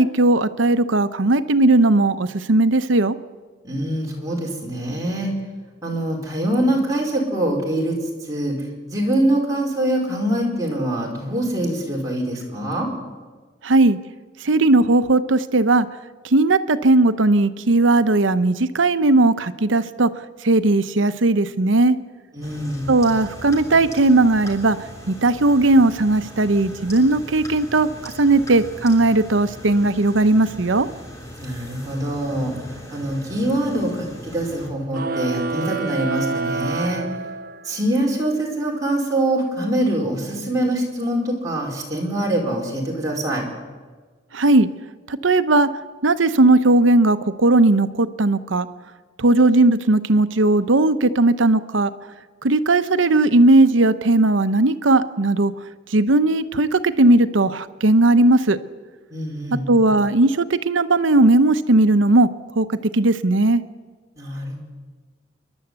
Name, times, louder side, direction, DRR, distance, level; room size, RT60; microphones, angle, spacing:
voice 1, 0.0-3.2 13.6-14.0 14.4-15.9 16.2-20.1 20.4-22.0 22.9-24.8 25.1-30.9 44.3-44.7 45.1-45.7 46.0-48.7 49.2-51.9 52.4-55.5 55.9-58.6 59.7-62.3 62.6-62.7 62.9-63.6, right 2 dB, 90° right, 12 dB, 0.9 m, -17 dB
voice 2, 3.6-5.3 5.8-8.6 8.9-12.9 22.3-22.9 31.4-32.5 32.9-37.0 37.6-43.5 59.1-59.7 64.2-64.6, right 1 dB, 20° right, -3 dB, 4.7 m, -24 dB
sound 1, 22.4-34.7, equal, 15° left, 3.1 m, -39 dB
sound 2, 34.9-37.9, right 4 dB, 50° right, 0.7 m, -27 dB
28.5 x 11.5 x 8.2 m, 1.4 s
head